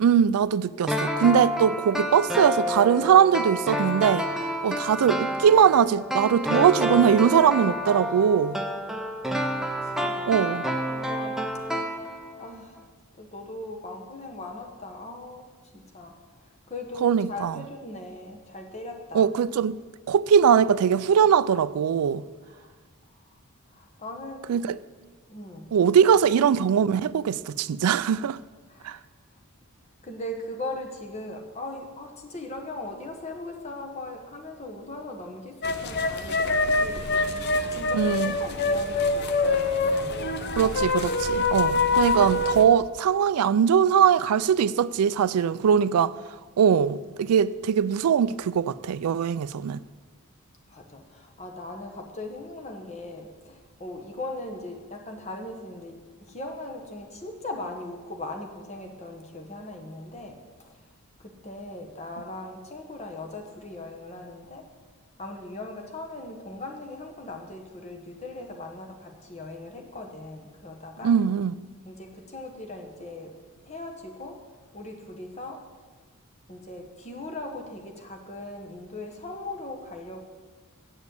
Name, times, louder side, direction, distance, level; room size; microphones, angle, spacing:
voice 1, 0.0-4.3 4.6-8.6 10.3-10.6 17.0-17.6 19.1-19.8 20.1-22.2 24.5-24.8 25.7-28.4 28.8-29.0 37.9-38.3 40.6-46.1 46.6-49.8 71.0-71.5, right 8 dB, 85° right, 0.3 m, -21 dB
sound 1, 0.9-12.5 12.8-12.9, equal, ahead, 0.6 m, -29 dB
voice 2, 9.8-11.4 12.4-12.8 13.2-15.5 15.7-16.1 16.7-19.3 22.5-22.7 23.7-24.4 25.3-25.7 28.7-29.0 30.0-37.3 37.5-40.3 42.1-42.3 50.7-60.4 61.2-64.7 65.2-71.1 71.8-73.3 73.6-74.4 74.7-75.6 76.5-80.2, left 2 dB, 30° left, 1.2 m, -39 dB
sound 2, 35.6-42.6, left 3 dB, 50° left, 0.7 m, -25 dB
7.9 x 7.2 x 8.1 m
head